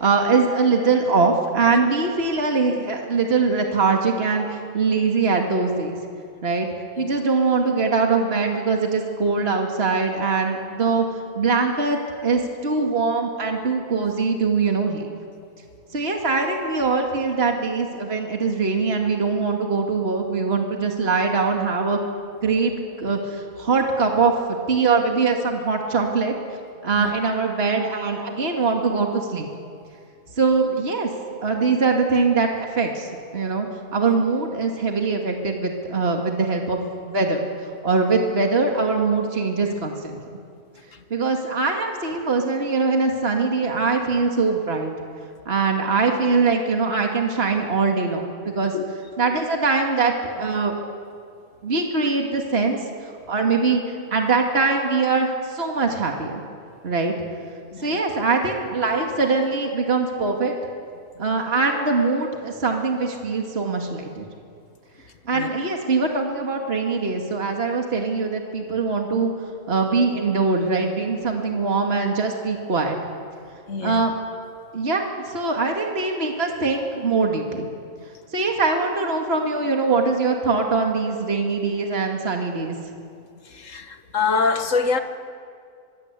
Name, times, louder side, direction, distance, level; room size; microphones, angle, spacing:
voice 1, 0.0-6.0 6.4-6.7 7.0-15.1 15.9-22.0 22.4-24.3 24.7-26.3 26.8-29.5 30.4-31.1 31.4-33.7 33.9-36.8 37.0-40.2 41.1-44.9 45.5-48.7 49.2-50.7 51.6-56.4 56.8-57.1 57.8-60.5 61.2-64.3 65.3-69.3 69.7-73.0 73.8-74.2 74.7-77.7 78.3-82.8, right 4 dB, 45° right, 2.4 m, -22 dB
voice 2, 73.7-74.0 83.5-85.0, left 5 dB, 60° left, 2.0 m, -24 dB
25.5 x 21.5 x 8.3 m
omnidirectional pair, 1.5 m